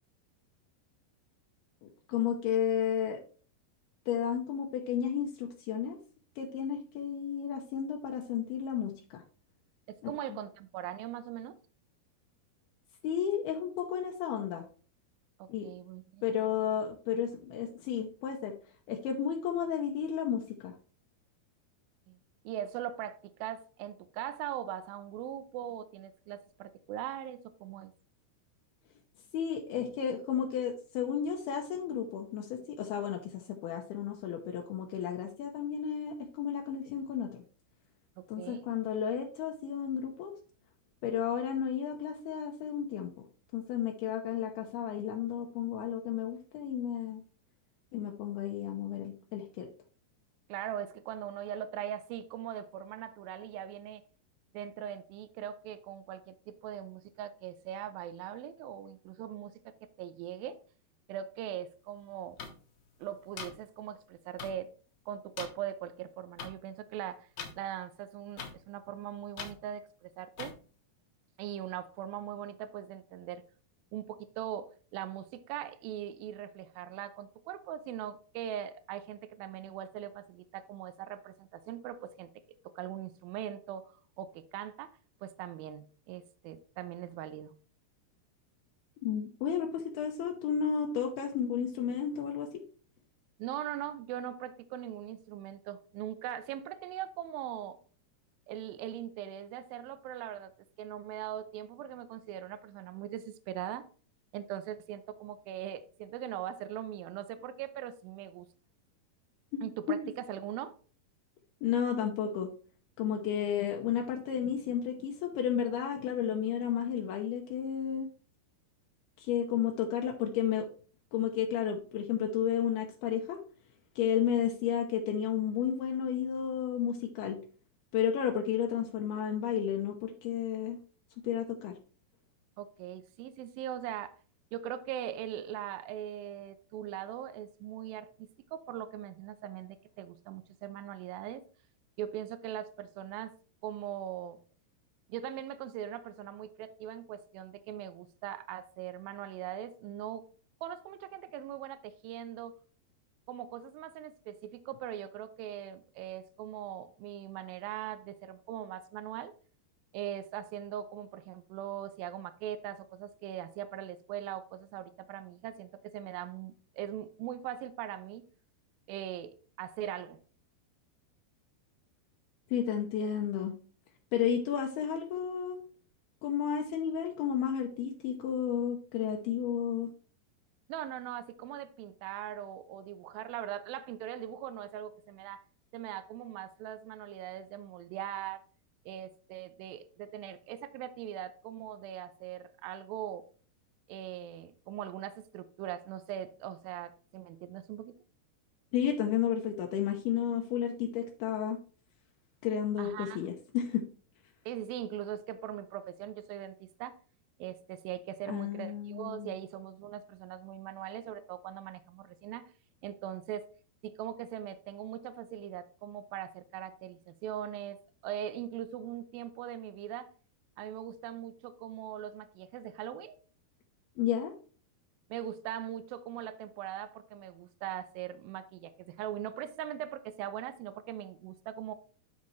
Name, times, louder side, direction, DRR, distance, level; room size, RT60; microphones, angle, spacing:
voice 1, 1.8-3.2 4.1-6.0 6.4-9.2 10.0-10.4 13.0-14.7 15.5-15.7 16.2-18.6 18.9-20.8 29.3-37.4 38.3-40.3 41.0-43.1 43.5-47.2 47.9-49.7 89.0-92.6 109.5-110.0 111.6-112.5 113.0-118.1 119.2-120.7 121.1-123.4 124.0-127.4 127.9-130.8 131.2-131.8 172.5-173.6 174.1-175.6 176.2-179.9 198.7-201.6 202.4-203.8 208.3-209.3 224.0-224.3, left 8 dB, 80° left, 2 dB, 2.6 m, -32 dB
voice 2, 9.9-11.6 15.4-16.2 22.1-22.2 22.4-27.9 38.2-38.7 50.5-54.0 54.5-60.6 61.1-62.4 63.0-64.7 65.1-67.3 67.6-70.6 71.4-73.4 73.9-82.3 82.6-83.9 84.2-84.9 85.2-87.5 93.4-97.8 98.5-100.5 100.8-103.8 104.3-108.5 109.6-110.0 110.3-110.7 132.6-134.1 134.5-141.4 142.0-143.3 143.6-144.4 145.1-150.2 150.6-152.6 153.3-159.3 159.9-168.2 168.9-170.2 180.7-185.4 185.7-188.4 188.9-193.2 193.9-197.9 202.8-203.3 204.5-206.9 207.4-212.4 212.8-213.5 213.8-220.1 220.6-223.2 225.1-231.7, right 11 dB, 75° right, 11 dB, 2.3 m, -40 dB
sound 1, 62.4-62.5 63.4-63.5 64.4-64.5 65.4-65.5 66.4-66.5 67.4-67.5 68.4-68.5 69.4-69.5 70.4-70.5, left 6 dB, 60° left, 2.0 m, -39 dB
12.5 x 4.4 x 3.1 m, 0.40 s
omnidirectional pair, 4.7 m